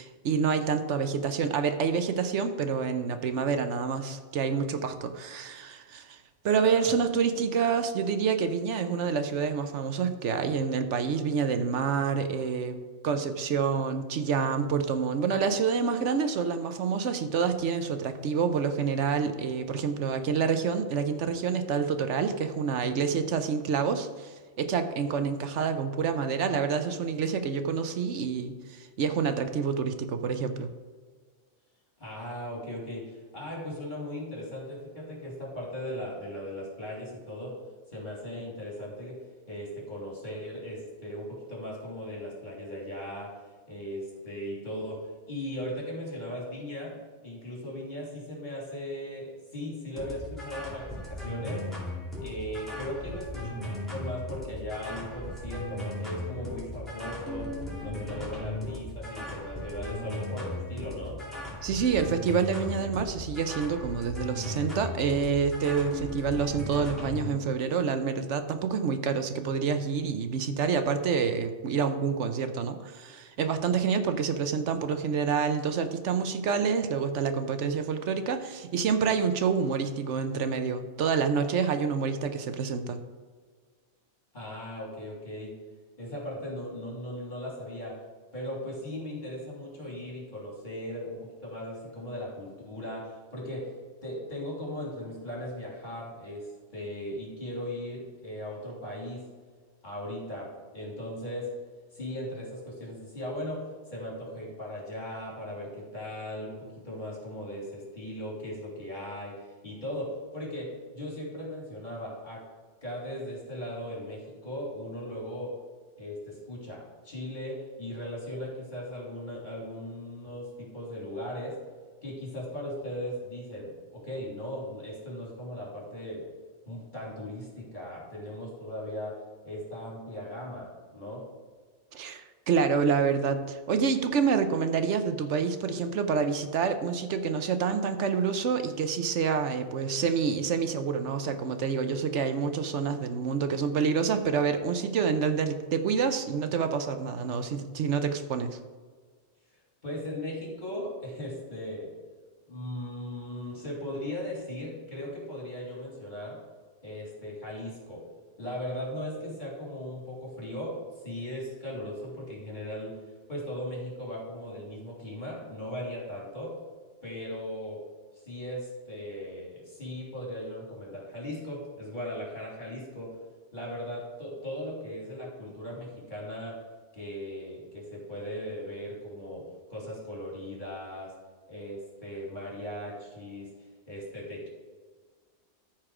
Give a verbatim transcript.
y no hay tanta vegetación. A ver, hay vegetación, pero en la primavera nada más, que hay mucho pasto. Pero a ver, zonas turísticas, yo diría que Viña es una de las ciudades más famosas que hay en el país. Viña del Mar, eh, Concepción, Chillán, Puerto Montt. Bueno, las ciudades más grandes son las más famosas y todas tienen su atractivo. Por lo general, eh, por ejemplo, aquí en la región, en la quinta región está el Totoral, que es una iglesia hecha sin clavos, hecha en- con encajada con pura madera. La verdad, esa es una iglesia que yo conocí y, y es un atractivo turístico, por ejemplo. Ah, ok, ok. Ay, pues suena muy interesante. Fíjate que esta parte de la, de la de las playas y todo se me hace interesante este conocer este un poquito más como de las playas de allá, este y todo. Y ahorita que mencionabas Viña, incluso Viña sí se me hace, sí, sí lo había escuchado en varias ocasiones. Eh, creo que lo escuché un poquito más porque allá en un concierto, ¿no? Que es como muy famoso, donde luego van artistas internacionales o algo por el estilo, ¿no? Sí, sí, el Festival de Viña del Mar se sigue haciendo como desde los sesenta. Eh, Este festival lo hacen todos los años en febrero. La verdad tampoco es muy caro, así que podrías ir y visitar y aparte eh, ir a un, un concierto, ¿no? Es bastante genial porque se presentan por lo general dos artistas musicales, luego está la competencia folclórica y siempre hay un show humorístico entre medio. Todas las noches hay un humorista que se presenta. Ah, ok, ok. Esa parte no, no, no, no la sabía. Pero pues sí, me interesa mucho ir y conocer un poquito más así como de la cultura, porque te- tengo como entre mis planes viajar, este, y quiero ir eh, a otro país ahorita. Entonces, sí, entre esas cuestiones decía, bueno, se me antoja ir para allá, para ver qué tal, un poquito más como de ese estilo, qué es lo que hay y todo. Porque yo siempre mencionaba, acá desde este lado en México, uno luego este, escucha Chile y relaciona quizás alguna, algunos tipos de lugares que quizás para ustedes dicen, ok, no, esto no es como la parte mm, tan turística, tenemos todavía esta amplia gama, ¿no? Claro, la verdad. Oye, ¿y tú qué me recomendarías de tu país, por ejemplo, para visitar un sitio que no sea tan tan caluroso y que sí sea eh, pues semi semi seguro, ¿no? O sea, como te digo, yo sé que hay muchas zonas del mundo que son peligrosas, pero a ver, un sitio en donde te cuidas y no te va a pasar nada, ¿no? Si, si no te expones. Pues en México, este, mm, se podría decir, creo que podría yo mencionar, este, Jalisco. La verdad no es que sea como un poco frío, sí es caluroso porque en general, pues todo México va como del mismo clima, no varía tanto, pero sí, este, sí podría yo recomendar Jalisco, es Guadalajara, Jalisco. La verdad, to- todo lo que es de la cultura mexicana que, que se puede ver como cosas coloridas, este, mariachis, este,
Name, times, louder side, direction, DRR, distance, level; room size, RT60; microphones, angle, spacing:
voice 1, 0.0-6.2 6.4-30.7 61.6-83.0 131.9-148.6, right 6 dB, 85° right, 9 dB, 1.1 m, -28 dB
voice 2, 32.0-37.5 37.9-39.2 39.5-43.3 43.7-45.0 45.3-46.9 47.2-51.7 52.2-57.5 57.8-61.2 84.3-85.5 86.0-87.9 88.3-93.7 94.0-99.3 99.8-101.5 101.9-106.6 106.8-112.4 112.8-115.6 116.0-121.6 122.0-126.2 126.7-131.2 149.8-151.9 152.5-156.4 156.8-158.0 158.4-160.8 161.0-162.9 163.3-166.6 167.0-167.8 168.3-173.2 173.5-176.6 176.9-181.1 181.5-183.5 183.9-184.5, left 1 dB, 40° left, -4 dB, 3.3 m, -38 dB
sound 1, 50.0-67.3, left 1 dB, ahead, 2.9 m, -37 dB
13.5 x 4.6 x 4.9 m, 1.5 s
omnidirectional pair, 1.2 m